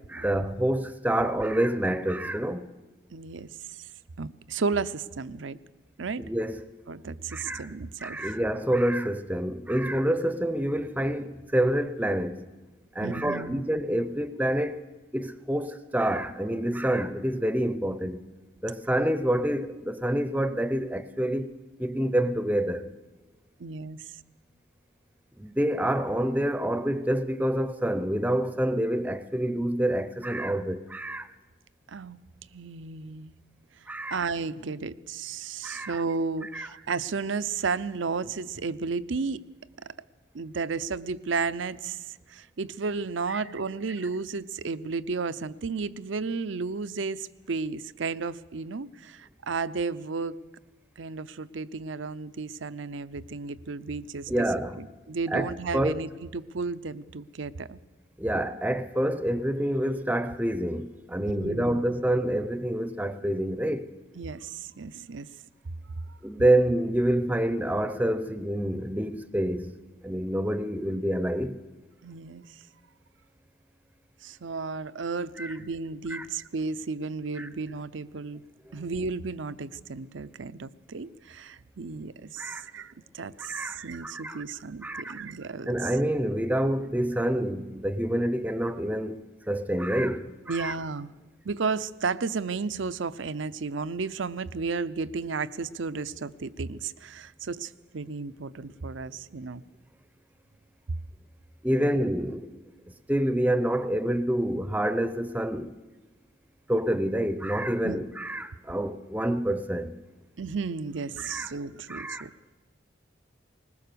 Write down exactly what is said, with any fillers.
The host star always matters, you know. Yes. Okay. Solar system, right? Right? Yes, Or that system itself. yeah, solar system. In solar system, you will find several planets, and for Mm-hmm. each and every planet, its host star. I mean, the sun. It is very important. The sun is what is the sun is what that is actually keeping them together. Yes. They are on their orbit just because of sun. Without sun, they will actually lose their access on orbit. Okay. I get it. So, as soon as Sun lost its ability, uh, the rest of the planets, it will not only lose its ability or something, it will lose a space, kind of, you know, uh, their work kind of rotating around the sun and everything. It will be just Yeah. disappear. They don't At have first, anything to pull them together. yeah, at first everything will start freezing. I mean, without the sun, everything will start freezing, right? Yes, yes, yes. Then you will find ourselves in deep space. I mean, nobody will be alive. Yes. So our Earth will be in deep space, even we will be not able, we will be not extended, kind of thing. Yes, that seems to be something And I else. mean, without the sun, the humanity cannot even sustain, right? Yeah, because that is the main source of energy. Only from it we are getting access to rest of the things. So it's very important for us, you know. Even still, we are not able to harness the sun totally, right? Not even uh, one percent. Mhm, yes, so true, so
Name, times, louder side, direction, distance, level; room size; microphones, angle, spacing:
voice 1, 0.1-2.7 6.2-6.6 7.3-12.4 12.9-14.8 15.1-18.2 18.6-22.9 25.4-31.3 33.9-34.2 35.6-36.0 36.4-36.7 43.3-43.4 54.3-54.8 55.3-56.0 58.2-63.9 66.2-69.7 70.0-71.6 75.4-75.6 76.1-76.3 77.4-77.5 82.4-82.7 83.4-84.4 84.8-85.2 85.7-89.2 89.5-90.8 101.6-102.5 103.1-105.7 106.7-109.9 111.2-111.5 111.9-112.3, right 1 dB, 10° right, 0.6 m, -27 dB
voice 2, 3.1-3.9 4.2-5.6 6.0-6.2 6.9-8.2 13.0-13.6 23.6-24.1 31.9-32.2 32.5-33.3 34.1-39.4 40.3-50.4 51.0-54.4 54.8-57.8 61.4-61.8 64.2-65.3 66.1-66.2 72.0-72.6 74.2-78.4 78.7-85.9 90.5-91.1 91.4-99.6 101.8-101.9 107.8-108.0 110.4-112.3, right 4 dB, 75° right, 0.6 m, -33 dB
20.5 x 20.5 x 6.9 m
head